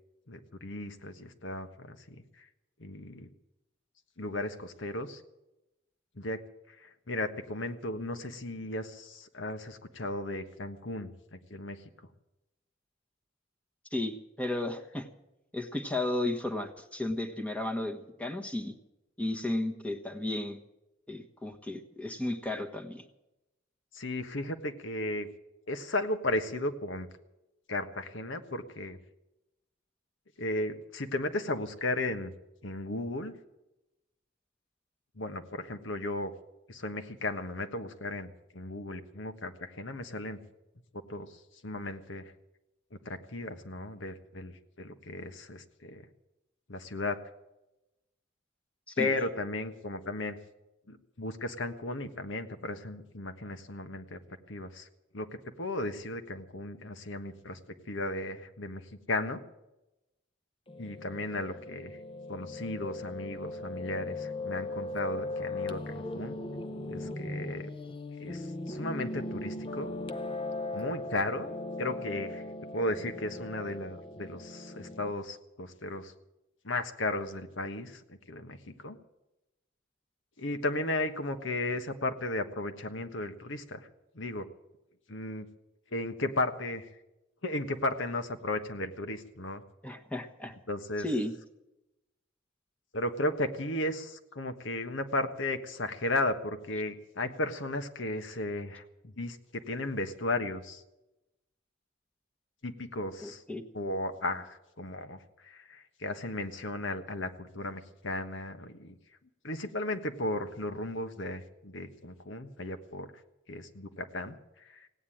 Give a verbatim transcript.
de turistas y estafas y, y lugares costeros. Ya, mira, te comento, no sé si has, has escuchado de Cancún, aquí en México. Sí, pero he escuchado información de primera mano de mexicanos y, y dicen que también eh, como que es muy caro también. Sí, fíjate que es algo parecido con Cartagena, porque eh, si te metes a buscar en, en Google, bueno, por ejemplo, yo que soy mexicano, me meto a buscar en, en Google y pongo Cartagena, me salen fotos sumamente atractivas, ¿no? De, del- de lo que es este, la ciudad. Pero Sí, también, como también buscas Cancún y también te aparecen imágenes sumamente atractivas. Lo que te puedo decir de Cancún, así a mi perspectiva de, de mexicano, y también a lo que conocidos, amigos, familiares me han contado de que han ido a Cancún, es que es sumamente turístico, muy caro. Creo que te puedo decir que es uno de, la- de los estados costeros más caros del país, aquí de México. Y también hay como que esa parte de aprovechamiento del turista. Digo, mm, ¿en qué parte, en qué parte no se aprovechan del turista, ¿no? Entonces, sí, pero creo que aquí es como que una parte exagerada, porque hay personas que se vis- que tienen vestuarios típicos ok. o ah, como que hacen mención al- a, la cultura mexicana y principalmente por los rumbos de, de Cancún, allá por que es Yucatán.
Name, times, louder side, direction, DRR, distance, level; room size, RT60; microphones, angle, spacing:
voice 1, 0.3-2.5 2.8-3.3 4.2-5.2 6.1-11.8 23.9-25.3 25.7-27.1 27.7-29.0 30.4-32.3 32.6-33.4 35.2-36.3 36.7-40.4 40.9-41.4 41.6-42.3 43.0-46.0 46.7-47.2 49.0-50.4 50.9-54.9 55.1-55.3 55.6-57.6 57.8-59.4 60.8-62.0 62.3-66.4 66.9-67.7 68.2-69.9 70.7-72.4 72.7-76.1 76.6-79.0 80.4-83.9 84.1-84.5 85.1-85.5 85.9-86.9 87.4-89.6 90.7-91.1 92.9-100.8 102.6-103.4 103.7-109.0 109.4-113.1 113.5-114.9, left 2 dB, 70° left, 8 dB, 1.4 m, -35 dB
voice 2, 13.9-15.1 15.5-18.7 19.2-20.6 21.1-23.0 48.9-49.1 89.8-90.5 91.0-91.3 103.2-103.6, left 1 dB, 5° left, 4 dB, 1.3 m, -34 dB
Piano, 60.7-75.1, left 2 dB, 25° left, 0.7 m, -38 dB
17.0 x 9.6 x 8.7 m, 0.93 s
head